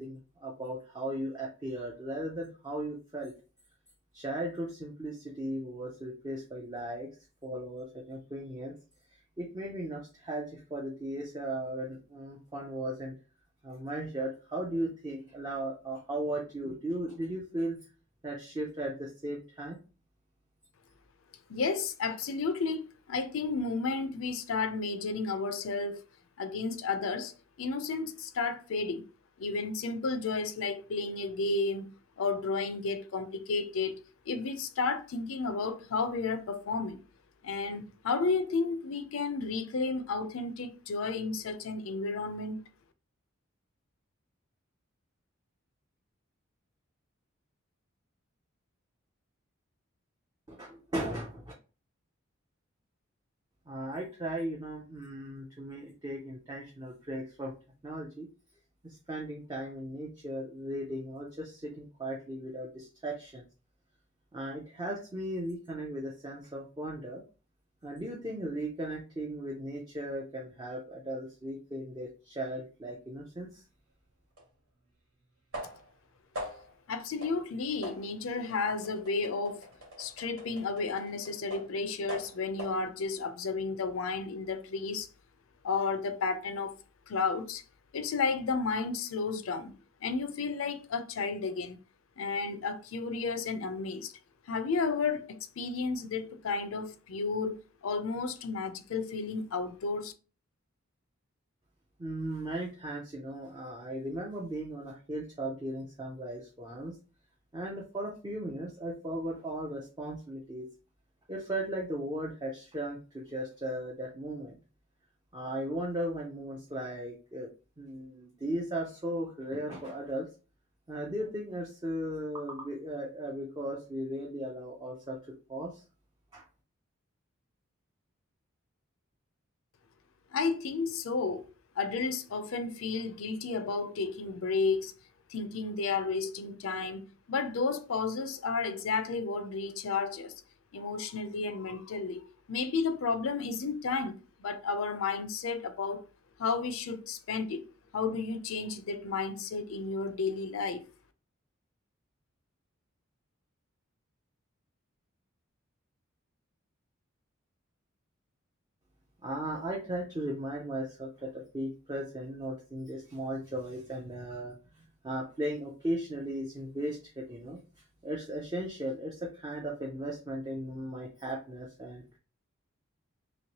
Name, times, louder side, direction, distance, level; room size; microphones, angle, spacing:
voice 1, 0.0-3.3 4.1-7.1 7.4-8.7 9.1-13.1 13.6-17.8 18.2-19.8 50.5-51.5 53.7-57.5 57.8-58.3 58.8-63.4 64.3-67.2 67.8-73.6 102.0-107.0 107.5-110.7 111.3-114.6 115.3-117.5 117.8-120.3 120.9-125.2 125.5-125.8 126.3-126.5 159.2-167.6 168.0-172.2, right 1 dB, 20° right, 0.5 m, -37 dB
voice 2, 21.5-26.0 26.4-27.3 27.6-29.1 29.4-34.0 34.3-37.0 37.4-42.6 76.9-79.7 80.0-85.1 85.6-86.8 87.1-87.6 87.9-89.7 90.0-91.8 92.2-94.1 94.5-97.6 97.8-100.1 130.3-131.5 131.8-134.9 135.3-140.3 140.7-146.0 146.4-147.7 147.9-150.8, left 4 dB, 75° left, 0.4 m, -32 dB
sound 1, 74.4-74.5 75.5-76.0 76.3-76.8 77.2-77.4 77.8-81.8 82.1-82.8, equal, 75° right, 1.6 m, -43 dB
3.1 x 3.0 x 2.8 m
head